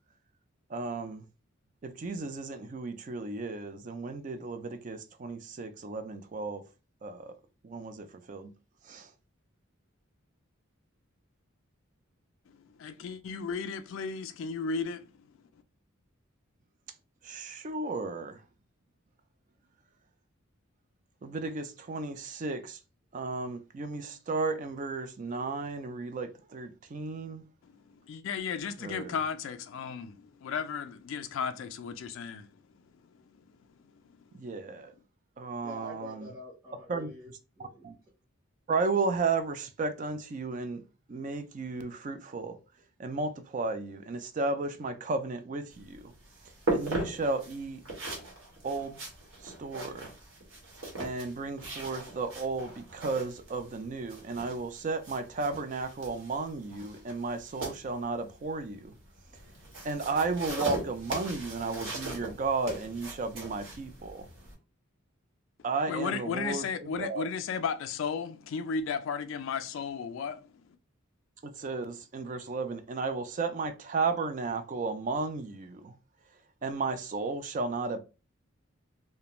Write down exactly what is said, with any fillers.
Um, if Jesus isn't who he truly is, then when did Leviticus twenty-six, eleven, and twelve, uh, when was it fulfilled? Hey, can you read it, please? Can you read it? Sure. Leviticus twenty-six. Um, you want me to start in verse nine and read like the thirteen? Yeah, yeah, just to or... give context. Um, whatever gives context to what you're saying. Yeah. Um, For I will have respect unto you and make you fruitful and multiply you and establish my covenant with you. And ye shall eat old store and bring forth the old because of the new. And I will set my tabernacle among you, and my soul shall not abhor you. And I will walk among you, and I will be your God, and ye shall be my people. I Wait, what, did, what did it say? What did, what did it say about the soul? Can you read that part again? My soul will what? It says in verse eleven, and I will set my tabernacle among you, and my soul shall not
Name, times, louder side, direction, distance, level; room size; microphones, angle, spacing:
voice 1, 0.7-1.2 1.8-6.6 7.0-7.4 7.6-8.5 8.8-9.1 17.2-18.4 21.2-22.8 23.1-27.4 28.8-29.2 34.3-34.9 35.4-36.3 36.9-37.1 37.8-38.0 38.7-40.8 41.1-42.6 43.0-46.1 46.7-47.8 48.6-49.0 49.4-50.1 51.0-58.9 59.8-64.3 65.6-67.3 71.4-75.9 76.6-78.0, right 3 dB, 40° right, 0.3 m, -34 dB
voice 2, 12.8-15.1 27.6-27.7 28.1-32.5 65.9-70.5, left 5 dB, 65° left, 0.3 m, -34 dB
voice 3, 35.6-37.9, equal, 15° right, 0.8 m, -46 dB
sound 1, 45.7-64.5, right 2 dB, 65° right, 1.0 m, -39 dB
2.4 x 2.1 x 2.9 m
head